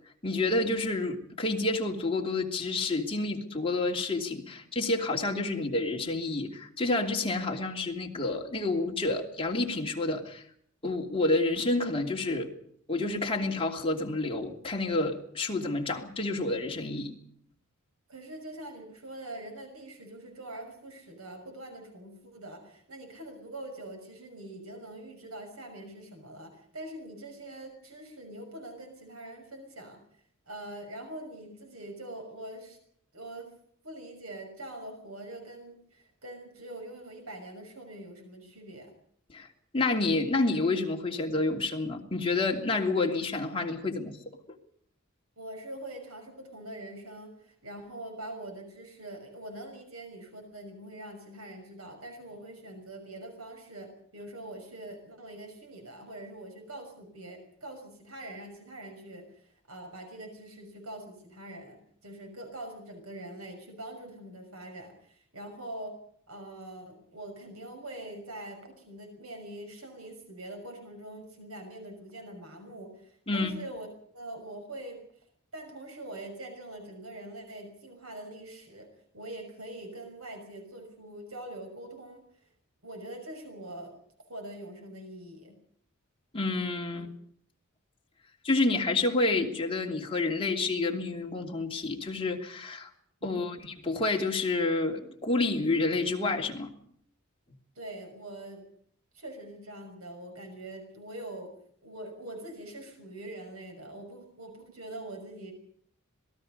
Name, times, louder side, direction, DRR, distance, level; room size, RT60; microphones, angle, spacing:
voice 1, 0.2-10.4 10.8-12.5 12.9-17.2 39.3-39.5 39.7-44.2 44.5-44.6 73.3-73.6 86.3-87.1 88.4-92.9 93.2-96.7, left 2 dB, 25° left, 0 dB, 2.9 m, -29 dB
voice 2, 18.1-30.0 30.5-32.8 33.1-33.5 33.8-38.9 45.4-66.0 66.3-73.9 74.1-75.0 75.5-78.9 79.1-82.2 82.8-83.9 84.3-85.6 86.9-87.0 93.2-93.6 97.7-98.7 99.1-101.5 101.8-105.5, right 1 dB, 85° right, 5 dB, 6.0 m, -43 dB
26.5 x 19.5 x 5.4 m, 0.63 s
head